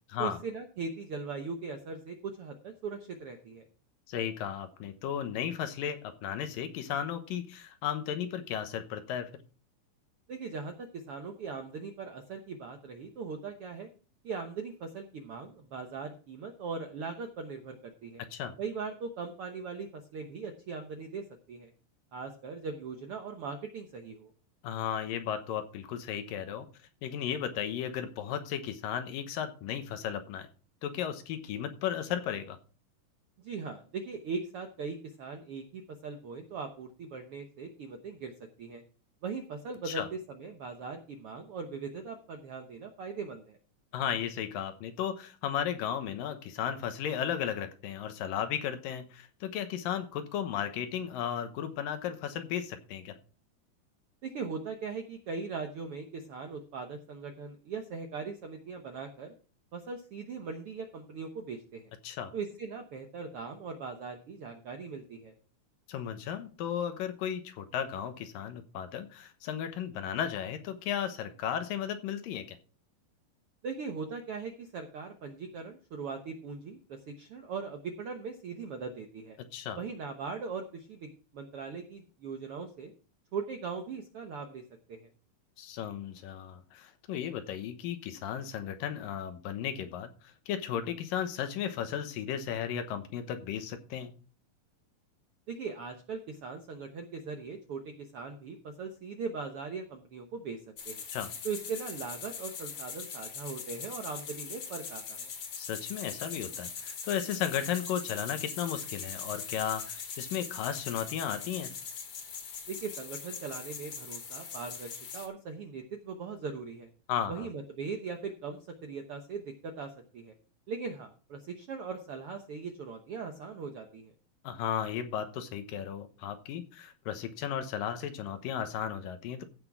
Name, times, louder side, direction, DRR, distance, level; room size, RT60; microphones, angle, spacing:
voice 1, 0.2-3.6 10.3-13.9 14.2-18.2 18.6-21.7 22.1-24.3 33.4-38.3 38.6-38.8 39.2-43.6 54.2-59.3 59.7-61.9 62.3-65.3 73.6-79.4 79.7-82.9 83.3-84.6 84.9-85.1 95.5-101.0 101.4-105.3 112.7-116.9 117.3-120.3 120.7-124.1, right 5 dB, 70° right, 5 dB, 1.3 m, -40 dB
voice 2, 4.1-9.3 18.3-18.5 24.6-26.7 27.0-30.5 30.8-32.6 39.9-40.1 43.9-53.2 62.0-62.3 65.9-72.6 79.5-79.8 85.6-94.1 101.1-101.3 105.6-111.7 117.1-117.5 124.4-129.4, left 9 dB, 80° left, 9 dB, 2.7 m, -35 dB
sound 1, 100.8-115.3, left 6 dB, 50° left, 2.7 m, -41 dB
15.0 x 6.1 x 4.7 m, 0.37 s
omnidirectional pair, 4.1 m